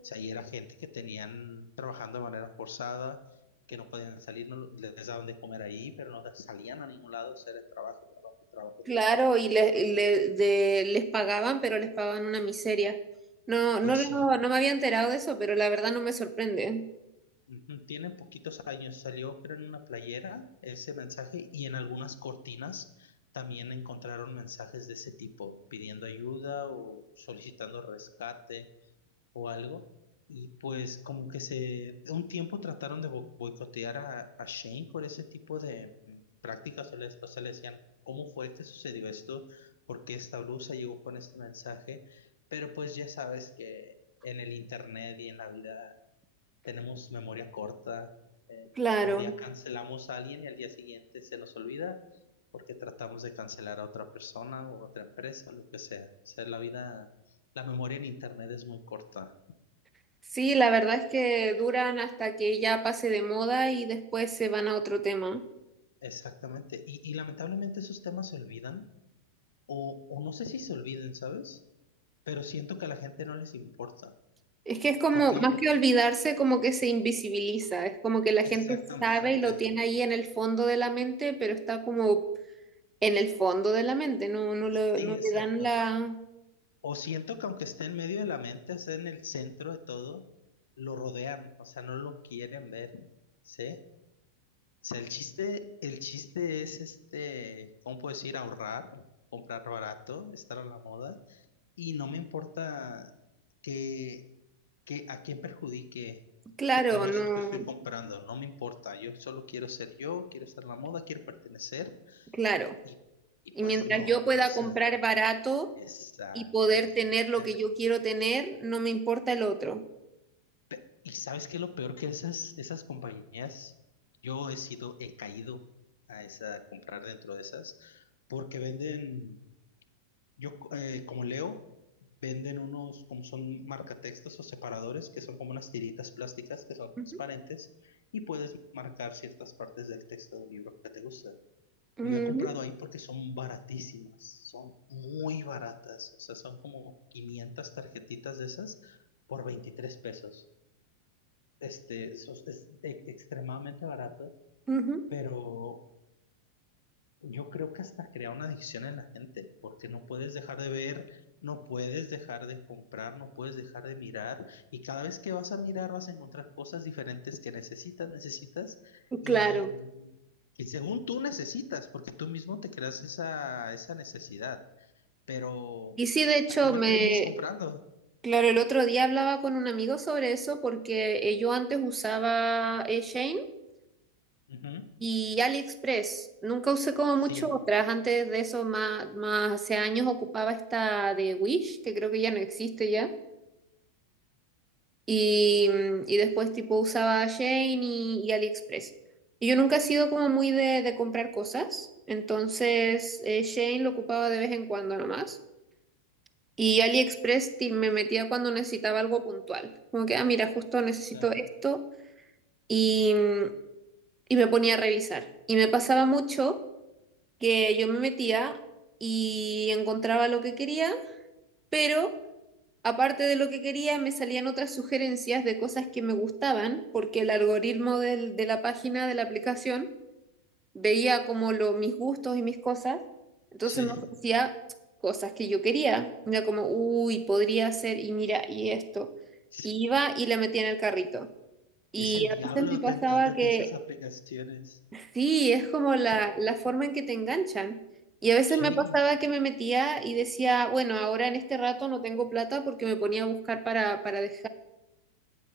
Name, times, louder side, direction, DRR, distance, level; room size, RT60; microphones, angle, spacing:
voice 1, 0.0-3.2 3.7-9.1 13.8-14.3 17.5-28.7 29.3-29.8 30.3-37.8 38.1-43.9 44.2-46.0 46.6-48.1 48.5-48.7 49.0-52.0 52.5-57.1 57.5-59.3 66.0-68.9 69.7-71.6 72.3-74.1 75.1-75.6 78.4-79.6 85.0-85.7 86.8-90.2 90.8-93.1 93.4-93.8 94.8-99.0 99.3-101.4 101.8-103.1 103.6-104.2 104.9-106.2 106.9-112.3 112.8-112.9 113.6-114.8 115.7-116.9 117.4-117.5 120.7-123.7 124.2-125.6 126.1-128.0 128.3-129.4 130.4-131.6 132.2-136.9 137.2-141.4 142.0-149.0 149.3-150.4 151.6-154.3 155.1-155.8 157.2-170.2 170.6-174.9 175.3-176.0 176.5-177.8 184.5-184.9 187.2-187.5 211.1-211.3 233.6-234.1 239.5-239.7 242.0-244.8 246.1-246.2 246.7-246.8 248.5-249.0, left 7 dB, 65° left, 12 dB, 0.4 m, -39 dB
voice 2, 8.9-13.0 13.5-16.8 48.8-49.3 60.3-65.4 74.7-82.2 83.0-86.2 106.6-107.5 112.4-112.8 113.6-115.7 116.4-119.8 142.0-142.5 154.7-155.0 169.1-169.7 176.0-177.3 178.2-183.5 185.0-193.1 195.1-198.9 199.4-205.4 206.6-211.8 212.7-213.5 214.3-216.6 217.4-218.6 219.0-221.0 221.7-222.1 222.8-229.9 230.7-233.0 233.6-234.0 234.2-234.5 235.0-239.1 239.6-241.3 241.9-243.7 244.9-247.8 248.2-254.5, right 4 dB, 15° right, 10 dB, 0.5 m, -27 dB
8.2 x 5.5 x 4.4 m, 0.94 s
figure-of-eight pair, 90°, 0 cm